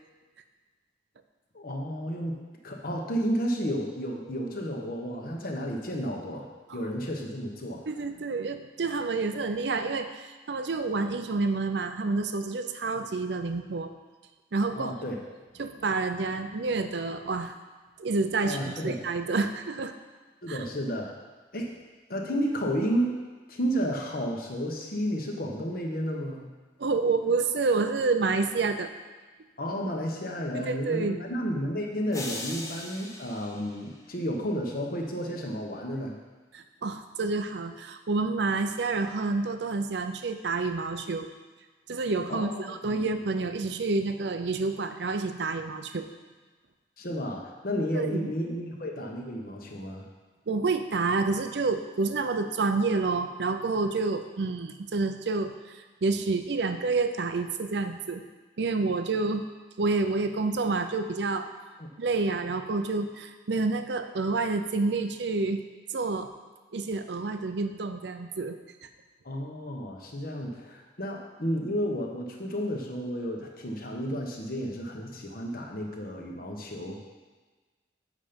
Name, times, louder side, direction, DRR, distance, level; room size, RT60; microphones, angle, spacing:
voice 1, 1.5-6.5 6.7-7.8 14.8-15.2 18.4-19.0 20.4-21.1 21.5-21.7 22.1-23.1 23.5-26.5 29.6-36.2 42.3-43.0 47.0-50.0 61.8-61.9 69.2-77.0, equal, 50° left, 1 dB, 1.1 m, -32 dB
voice 2, 7.9-13.9 14.5-14.9 15.6-17.5 18.0-19.9 20.5-20.6 26.8-28.9 30.5-31.2 36.5-41.3 41.9-46.1 47.9-48.3 50.5-58.2 58.6-59.5 59.8-61.5 62.0-65.6 65.9-66.3 66.7-68.6, right 3 dB, 65° right, 8 dB, 0.5 m, -28 dB
sound 1, 32.1-34.4, left 2 dB, 15° left, 0.8 m, -40 dB
7.3 x 5.7 x 5.1 m, 1.3 s
head